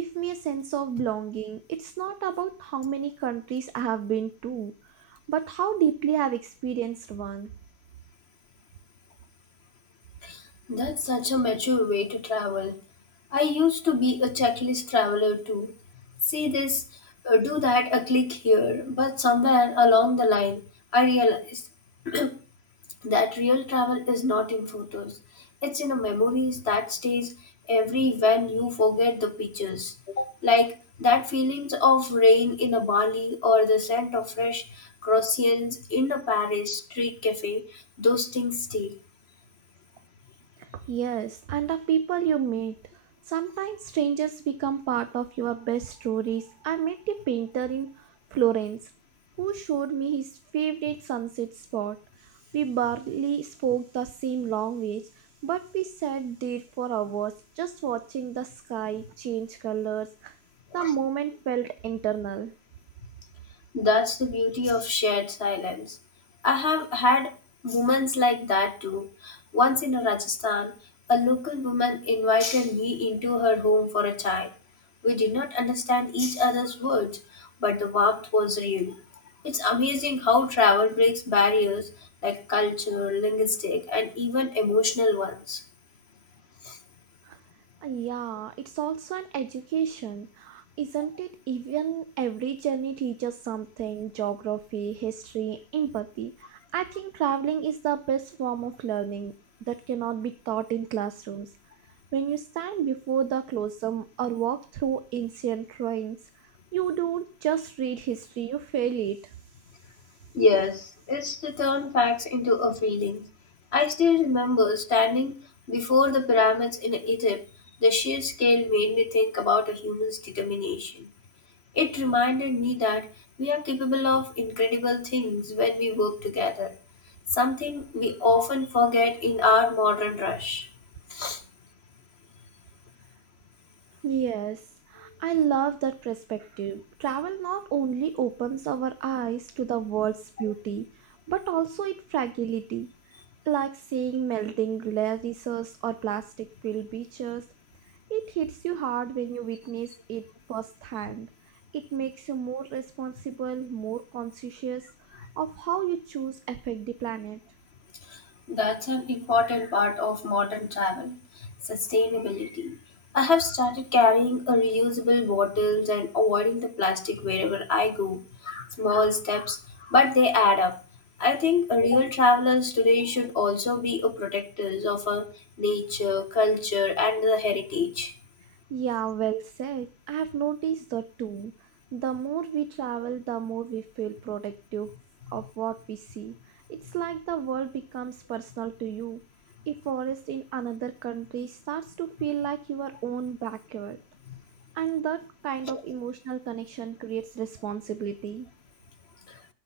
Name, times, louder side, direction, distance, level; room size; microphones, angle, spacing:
voice 1, 0.0-7.5 40.6-48.9 49.4-60.4 60.7-62.5 87.2-87.4 87.8-99.3 99.7-101.5 102.1-106.2 106.7-109.3 134.0-142.9 143.5-147.5 148.1-150.2 150.5-151.3 151.7-154.9 155.1-157.4 178.7-181.5 181.9-184.9 185.3-186.4 186.7-189.2 189.7-194.0 194.7-198.5, right 9 dB, 75° right, 1.3 m, -30 dB
voice 2, 10.7-12.7 13.3-15.7 16.3-16.8 17.2-20.6 20.9-21.6 22.1-22.4 23.0-25.2 25.6-27.3 27.7-38.9 60.8-60.9 63.7-66.0 66.4-67.3 67.6-70.7 71.1-74.5 75.0-78.9 79.4-81.9 82.2-85.6 86.6-86.8 110.3-113.3 113.7-115.3 115.7-117.4 117.8-121.1 121.7-123.1 123.4-126.7 127.3-130.7 131.1-131.4 158.1-158.2 158.5-162.8 163.1-170.8 171.2-175.3 175.6-178.1 195.7-195.8, left 3 dB, 45° left, 1.2 m, -24 dB
18.0 x 6.4 x 5.6 m
omnidirectional pair, 1.7 m